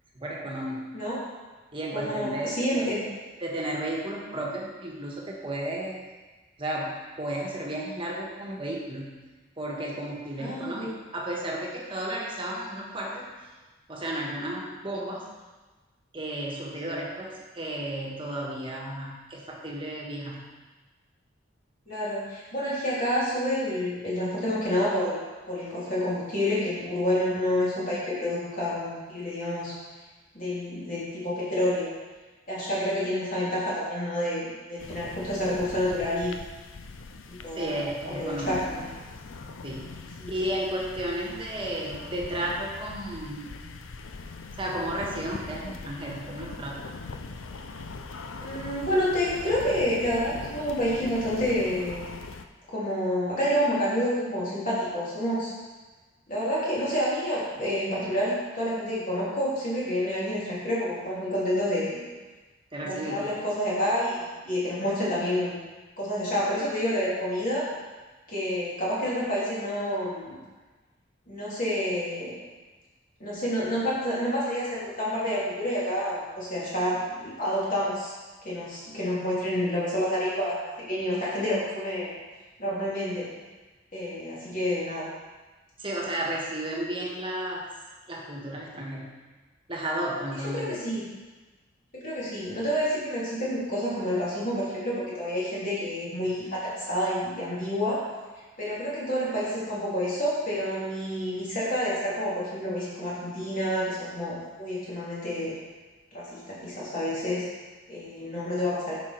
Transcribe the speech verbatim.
Bueno, económico. Y en cuestión de Sí, en de en de tener vehículos propios, incluso te puedes, o sea, puedes hacer viajes largos con vehículos, porque el combustible es Ah, económico. A pesar de que está dolarizado en algunas partes, o sea, en algunas bombas, eh, surtidores, pues, eh, todavía es factible viajar. claro. Bueno, es que acá sube el, el transporte más que nada por, por el costo del combustible, que Uruguay no, no es un país que produzca combustible, digamos, del, del tipo petróleo. Allá creo que tiene esa ventaja también, ¿no? De, de tener justo ese recurso natural y, y Sí, poder es económico, aprovechar. sí. Sí, Y en sí. cuestiones de, de trato con, o sea, ¿cómo reciben ustedes extranjeros? ¿Cómo los tratan? Mm, Bueno, te, creo que la verdad que somos un país que es bastante como, acá digamos macanudo, como simpáticos. Somos, la verdad es que, no sé, a mí eh, en particular, toda la gente que conozco, siempre que viene alguien extranjero, como que estamos muy contentos de De recibirlos. mostrarles cosas de acá y, y de que nos muestren también cosas de allá. Por eso te digo lo de la comida, que capaz que en otros países no, no se, no sé, no, no, pasa- no pasaría a ser tan parte de la cultura y acá, o sea, ya adoptamos que nos, que nos muestren lo que son las arepas pequeños, la gente lo consume normalmente. Eh, así que nada. Sí, o sea, reciben bien las, las culturas extranjeras. Las adoptan, Y yo creo que digamos. sí, yo creo que sí. No te voy a decir que no existen cosas como el racismo, por ejemplo, porque todavía hay gente que es muy atrasada y, y antigua, pero creo que en todos los países está un poco eso, pero ni, ni cerca de ser como, por ejemplo, países como Argentina, que son como muy extremadamente racistas quizás a veces, eh, no, no te va a pasar.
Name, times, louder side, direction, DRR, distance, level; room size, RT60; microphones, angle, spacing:
voice 1, 0.1-0.9 1.7-2.8 3.4-6.0 6.6-9.2 9.6-13.3 13.9-15.3 16.1-20.4 37.5-38.6 39.6-40.0 40.3-43.5 44.5-46.9 62.7-63.3 85.8-87.6 88.1-89.1 89.7-90.8, right 1 dB, 25° right, -2 dB, 1.5 m, -33 dB
voice 2, 1.9-3.0 10.4-10.9 21.9-25.2 25.5-29.7 30.3-31.9 32.5-36.4 37.3-37.7 38.0-38.6 40.2-40.3 48.4-52.1 52.7-55.5 56.3-62.0 62.8-65.6 66.0-67.7 68.3-70.4 71.3-72.3 73.2-78.1 78.4-82.1 82.6-83.3 83.9-85.0 90.5-91.0 91.9-98.0 98.6-105.5 106.1-107.4 107.9-109.0, equal, 40° left, -8 dB, 3.2 m, -28 dB
sound 1, 34.8-52.4, left 3 dB, 80° left, 0.6 m, -41 dB
9.5 x 6.3 x 4.5 m, 1.2 s
head